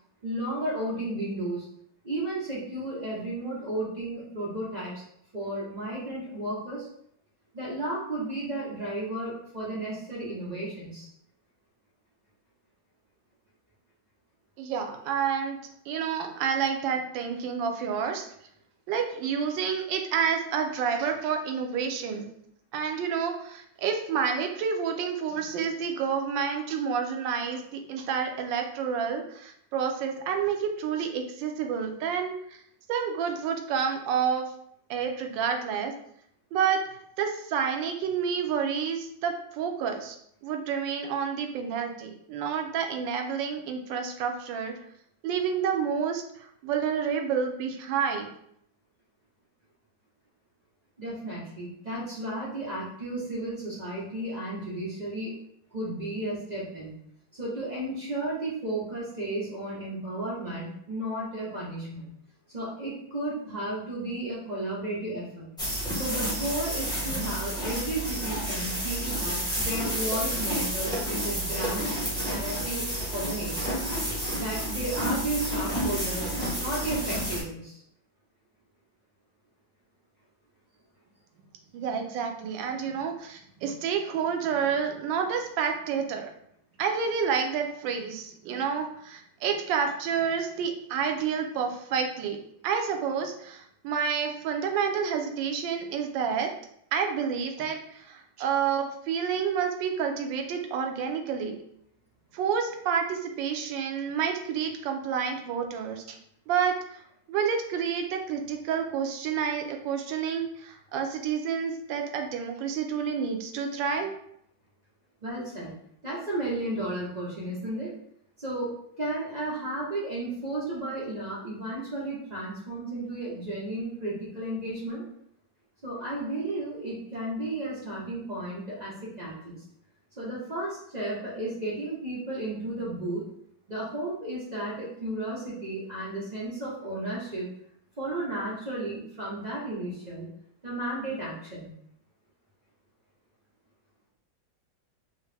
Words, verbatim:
longer outing windows, even secure uh, remote outing prototypes for migrant workers. The law could be the driver for the necessary innovations. Yeah, and you know, I like that thinking of yours, like using it as a driver for innovation. And you know, if mandatory voting forces the government to modernize the entire electoral process and make it truly accessible, then some good would come of it regardless. But the cynic in me worries the focus would remain on the penalty, not the enabling infrastructure, leaving the most vulnerable behind. Definitely. That's where the active civil society and judiciary could be a step in. So, to ensure the focus stays on empowerment, not a punishment. So, it could have to be a collaborative effort. So, the goal is to have every citizen feel that their voice matters in the grand narrative of the nation, that they are the stakeholders, not the spectators. Yeah, exactly. And you know, a stakeholder, not a spectator. I really like that phrase. You know, it captures the ideal perfectly. I suppose my fundamental hesitation is that I believe that uh, feeling must be cultivated organically. Forced participation might create compliant voters, but will it create the critical questioni- questioning uh, citizens that a democracy truly needs to thrive? Well said. That's a million dollar question, isn't it? So, can a habit enforced by law eventually transforms into a genuine critical engagement? So, I believe it can be a starting point as a catalyst. So, the first step is getting people into the booth. The hope is that curiosity and the sense of ownership follow naturally from that initial, the mandate action.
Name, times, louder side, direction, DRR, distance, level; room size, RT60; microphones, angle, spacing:
voice 1, 0.2-1.7 2.0-5.0 5.3-6.9 7.5-11.1 51.0-55.4 55.7-56.9 57.3-62.1 62.5-65.5 66.0-72.8 73.1-73.8 74.3-76.3 76.6-77.8 115.2-115.7 116.0-117.9 118.4-125.0 125.8-129.6 130.2-133.3 133.7-137.5 138.0-140.3 140.6-141.7, right 1 dB, 60° right, -7 dB, 0.4 m, -33 dB
voice 2, 14.6-15.6 15.9-18.3 18.9-22.3 22.7-32.6 32.9-34.5 34.9-35.9 36.5-36.8 37.2-40.2 40.4-44.7 45.2-48.3 81.7-86.3 86.8-96.5 96.9-101.6 102.3-106.2 106.5-106.7 107.3-114.1, right 7 dB, 80° right, 4 dB, 1.3 m, -29 dB
sound 1, 65.6-77.4, right 1 dB, 5° left, 0.5 m, -30 dB
4.2 x 2.1 x 3.3 m, 0.70 s
omnidirectional pair, 2.1 m